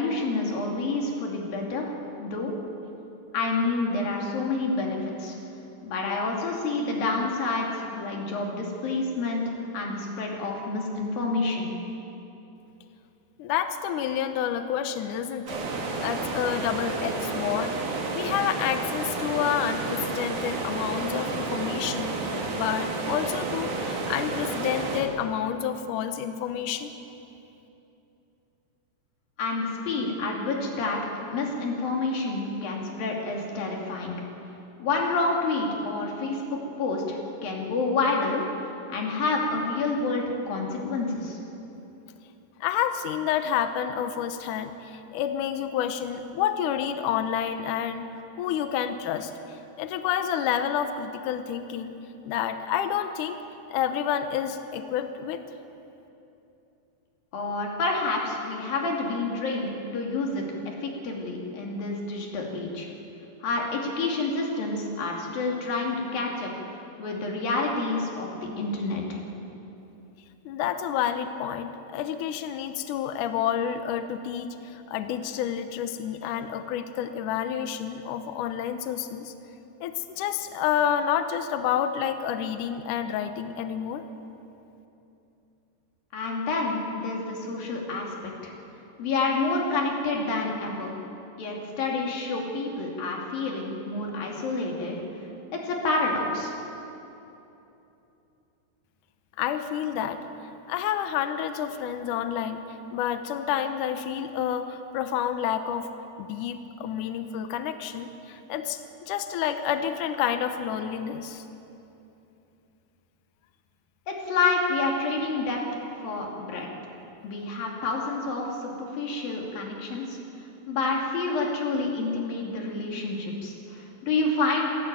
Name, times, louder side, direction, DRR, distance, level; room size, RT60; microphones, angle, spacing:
voice 1, 0.0-1.9 2.2-2.5 3.3-5.4 5.8-11.7 29.4-31.0 31.3-34.2 34.8-38.4 38.9-41.4 57.3-62.9 63.4-66.5 67.0-68.3 68.6-69.2 86.1-88.5 89.0-90.9 91.4-95.0 95.5-96.6 114.1-115.6 116.0-116.7 117.2-120.2 120.7-124.7, left 3 dB, 60° left, 0 dB, 4.3 m, -28 dB
voice 2, 13.4-15.6 16.0-17.7 18.1-26.9 42.6-48.1 48.4-51.9 52.2-53.4 53.7-55.4 70.5-79.3 79.8-84.0 99.4-100.2 100.7-102.6 102.9-105.9 106.2-108.8 109.1-111.4, left 9 dB, 80° left, 8 dB, 1.8 m, -29 dB
sound 1, 15.5-25.0, right 3 dB, 50° right, 3.5 m, -31 dB
28.0 x 13.0 x 9.1 m, 2.9 s
omnidirectional pair, 4.9 m